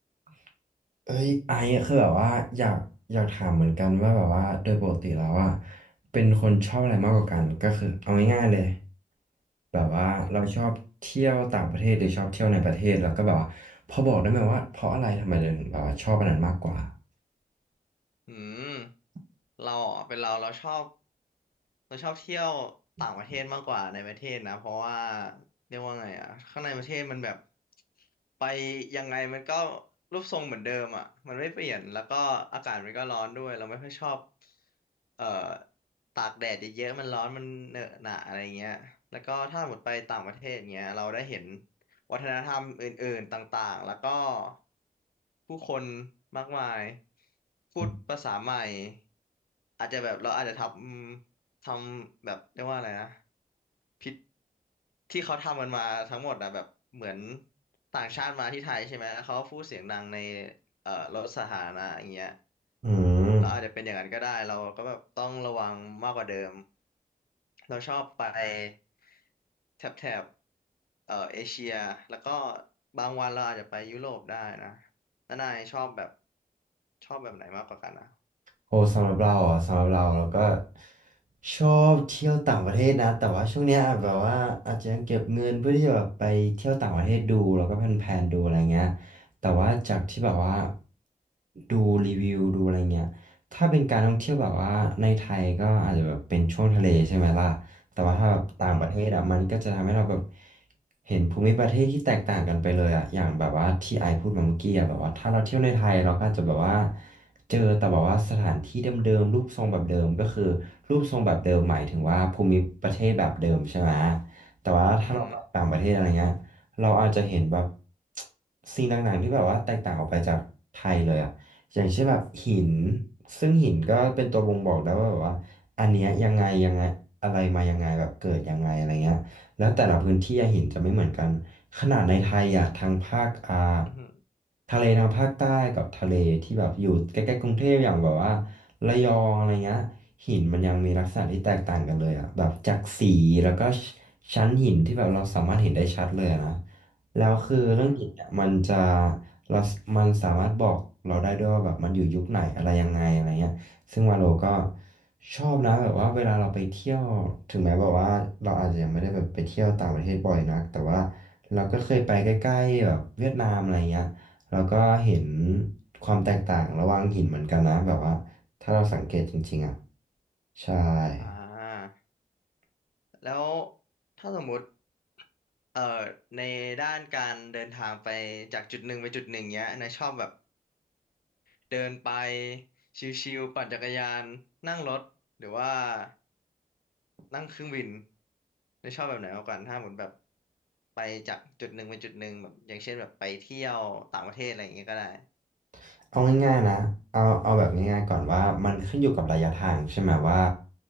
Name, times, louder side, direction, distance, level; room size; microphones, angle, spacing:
voice 1, 1.1-2.8 3.1-5.8 6.1-8.7 9.7-10.8 11.0-16.9 62.8-63.5 78.7-80.9 81.4-90.7 91.7-93.1 93.5-100.2 101.1-107.2 107.5-116.4 116.8-117.7 118.7-120.4 120.7-121.3 121.7-123.0 123.3-125.4 125.8-126.9 127.2-131.4 131.7-133.9 134.7-139.9 140.2-143.9 144.2-146.6 147.1-149.2 149.5-154.7 155.2-161.2 161.5-165.7 166.0-168.2 168.6-169.7 170.6-171.3 195.8-200.5, right 2 dB, 60° right, 0.8 m, -24 dB
voice 2, 18.3-18.9 19.6-20.9 21.9-22.7 23.0-25.4 25.7-27.4 28.4-29.8 30.1-34.2 35.2-35.6 36.2-41.6 42.1-44.6 45.5-46.1 46.3-47.0 47.8-48.9 49.8-51.2 51.6-53.2 54.0-54.1 55.1-56.6 56.9-57.4 57.9-60.5 60.9-62.3 63.4-66.6 67.7-68.7 69.8-70.2 71.1-72.6 72.9-74.8 75.3-76.1 77.0-78.1 98.7-99.0 115.0-115.4 133.9-134.1 147.9-148.1 171.2-171.9 173.2-173.7 174.2-174.6 175.7-180.3 181.7-182.6 182.9-185.0 185.4-186.1 187.3-188.0 188.8-190.1 191.0-195.2, left 5 dB, 85° left, 0.4 m, -34 dB
2.6 x 2.6 x 3.3 m
wide cardioid pair, 55°, 15 cm